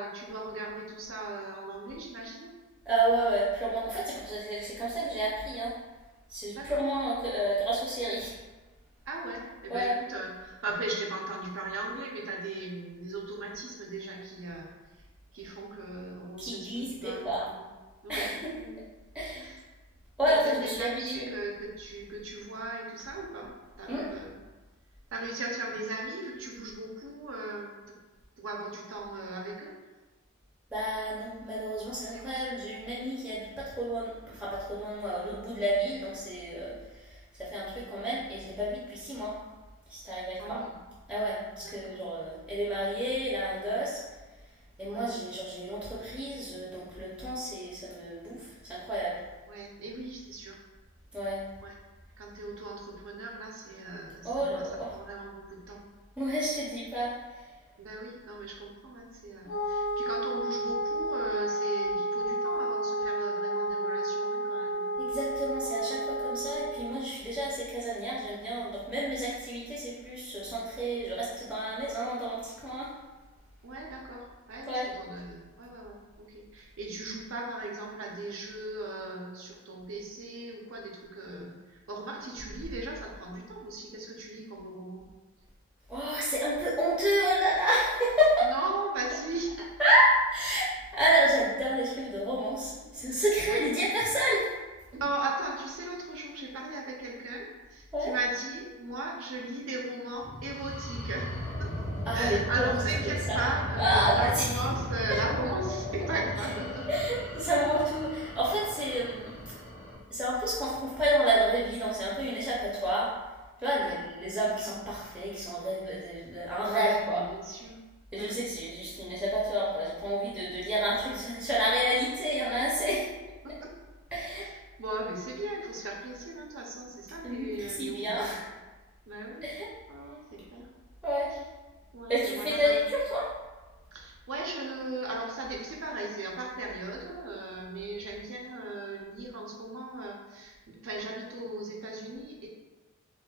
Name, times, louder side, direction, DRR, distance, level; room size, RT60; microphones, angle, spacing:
voice 1, 0.0-2.5 6.5-6.8 9.1-14.7 15.3-17.7 18.0-18.8 19.3-19.6 20.4-24.4 25.1-27.7 28.4-29.7 32.1-32.5 40.1-40.8 41.6-42.0 44.8-45.1 49.4-50.6 51.6-51.7 52.2-55.8 57.8-64.8 73.6-81.6 81.9-85.0 88.4-89.5 93.5-93.6 94.9-101.3 101.6-101.7 102.1-106.9 113.7-114.0 116.6-117.8 118.1-118.5 122.9-123.0 123.4-123.7 124.3-128.4 129.1-129.5 129.9-130.7 131.2-131.4 131.9-132.8 133.9-142.5, right 2 dB, 65° right, -1 dB, 0.6 m, -37 dB
voice 2, 2.9-5.7 6.3-8.3 9.7-9.9 16.4-17.5 18.1-18.5 19.1-19.5 20.2-21.3 23.9-24.1 30.7-39.4 39.9-40.6 41.1-44.0 44.8-49.2 51.1-51.4 54.2-54.9 56.2-57.2 65.0-72.9 74.7-74.9 85.9-88.5 89.8-94.6 97.9-98.1 102.1-102.8 103.3-103.4 103.8-104.5 106.9-109.4 110.1-113.2 113.6-117.2 118.1-123.1 124.1-124.5 127.2-128.5 129.4-129.7 131.0-131.3 132.1-133.3, right 1 dB, 5° right, -8 dB, 0.5 m, -30 dB
Wind instrument woodwind instrument, 59.5-66.9, right 1 dB, 90° left, 0.7 m, -31 dB
Whispering Desert Storm Horror, 100.2-110.0, equal, 40° left, 1.0 m, -36 dB
4.1 x 2.1 x 2.3 m, 1.2 s
head